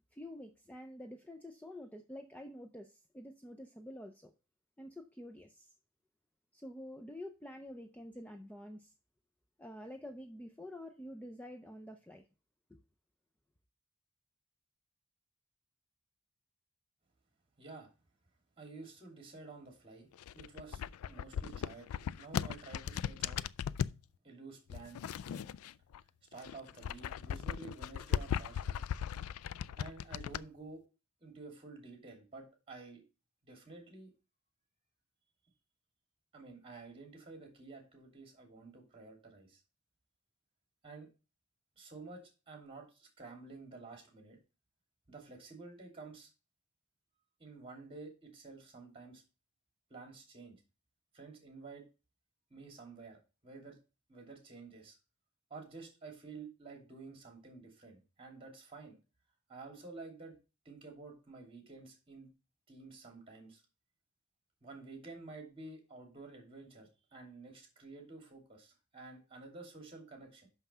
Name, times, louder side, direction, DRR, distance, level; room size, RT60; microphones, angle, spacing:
voice 1, 0.1-4.3 4.8-5.7 6.5-8.9 9.6-12.2 12.7-12.8, left 1 dB, 5° left, 4 dB, 0.5 m, -48 dB
voice 2, 17.6-17.9 18.6-20.1 20.3-23.4 24.2-25.1 25.3-25.5 26.3-28.8 29.8-30.8 31.2-33.0 33.4-34.1 36.3-39.6 40.8-41.1 41.8-44.4 45.1-46.3 47.4-49.2 49.9-50.6 51.1-51.9 52.5-53.8 54.1-55.0 55.5-59.0 59.5-60.4 60.6-62.3 62.7-63.6 64.6-70.5, right 3 dB, 25° right, 2 dB, 2.6 m, -51 dB
sound 1, 20.1-24.0 24.7-26.0 26.3-30.4, left 8 dB, 85° left, 0.3 m, -38 dB
6.0 x 5.7 x 5.5 m, 0.31 s
head